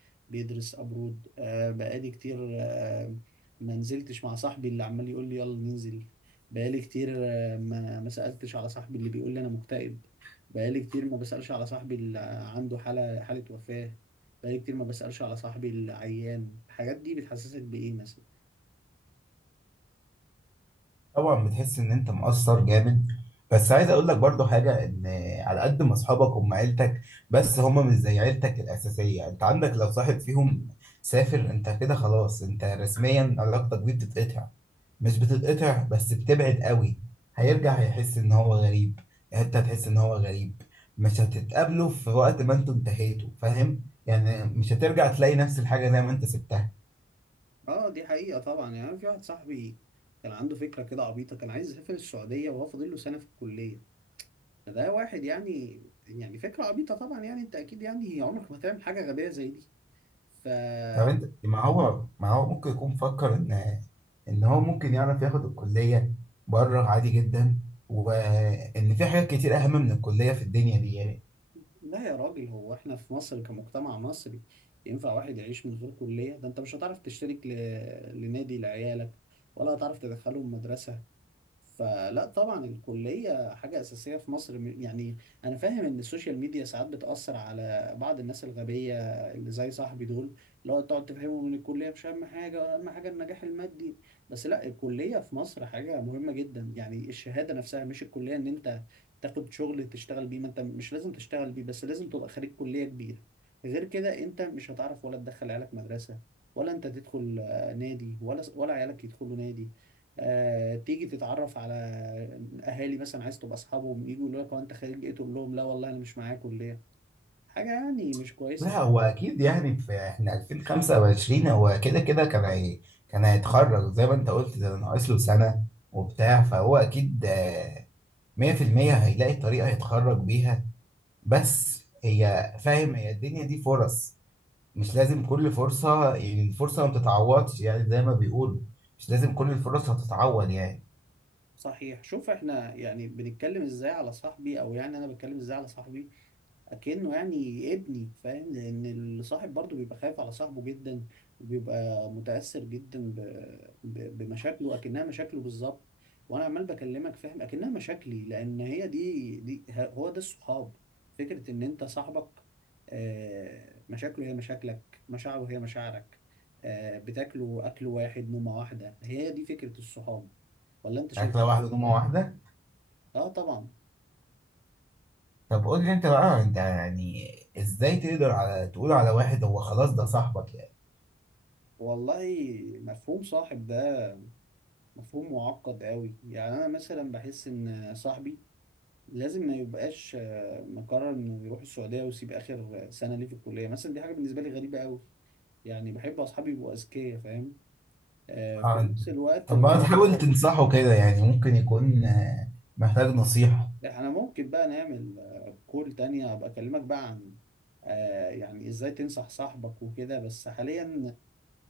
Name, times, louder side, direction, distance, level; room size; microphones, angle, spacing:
voice 1, 0.3-3.2 3.6-6.0 6.5-10.0 10.5-13.9 14.4-18.1 47.7-49.7 50.2-53.8 54.7-59.6 60.4-61.1 71.5-74.6 74.9-79.1 79.6-81.0 81.8-103.1 103.6-106.2 106.6-109.7 110.2-116.8 117.5-118.7 141.6-146.1 146.8-155.7 156.3-160.7 161.2-162.2 162.9-164.8 165.1-166.0 166.6-170.3 170.8-171.5 173.1-173.7 181.8-184.3 185.1-188.4 189.1-195.0 195.6-197.5 198.3-200.0 203.8-207.3 207.8-211.1, right 2 dB, 50° right, 0.6 m, -34 dB
voice 2, 21.1-23.2 23.5-34.5 35.0-36.9 37.4-38.9 39.3-40.6 41.0-46.7 61.0-63.8 64.3-66.2 66.5-71.2 118.6-122.8 123.1-127.8 128.4-130.7 131.3-134.1 134.8-138.6 139.1-140.8 171.2-172.4 175.5-180.7 198.6-199.0 199.5-202.5 202.8-203.7, right 1 dB, 10° right, 0.3 m, -24 dB
4.6 x 2.4 x 2.9 m
head